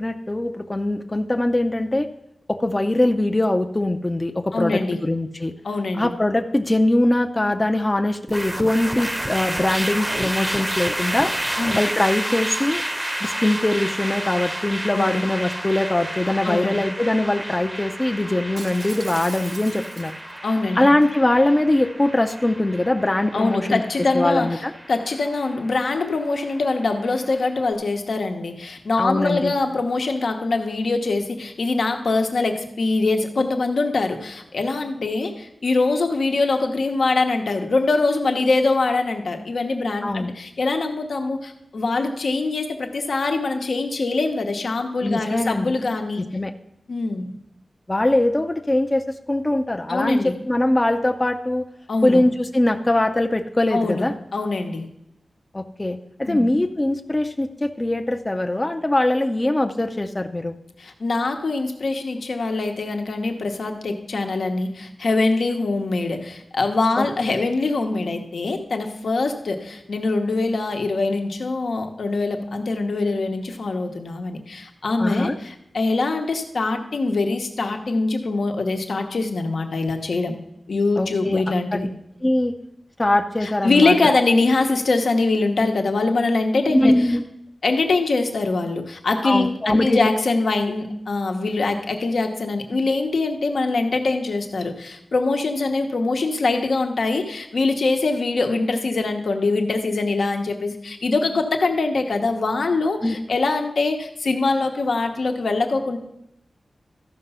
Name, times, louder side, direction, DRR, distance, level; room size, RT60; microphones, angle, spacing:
voice 1, 0.0-2.1 2.5-5.5 6.0-11.3 11.8-12.8 13.2-20.1 20.8-23.8 24.1-24.7 29.0-29.5 40.0-40.3 45.0-45.7 46.3-46.5 47.9-51.7 52.0-54.1 55.5-60.6 67.0-67.4 75.0-75.4 81.0-81.4 81.7-81.9 82.2-82.5 83.0-84.1 86.7-87.2 89.2-90.1 103.0-103.2, left 1 dB, 25° left, 5 dB, 0.5 m, -22 dB
voice 2, 4.5-5.0 5.6-6.1 11.6-11.8 14.9-15.3 16.4-16.9 20.4-20.9 23.3-24.6 24.9-46.3 46.9-47.3 49.9-50.4 51.9-52.2 53.7-54.9 56.3-56.5 60.8-80.4 80.7-81.9 83.4-87.0 87.6-106.0, left 3 dB, 75° left, 4 dB, 1.0 m, -23 dB
sound 1, 8.3-27.5, right 1 dB, 20° right, 0.7 m, -30 dB
Shatter, 18.6-20.4 20.8-21.1, right 3 dB, 60° right, 0.7 m, -39 dB
13.5 x 5.8 x 5.5 m, 0.84 s
wide cardioid pair, 85°, 0 cm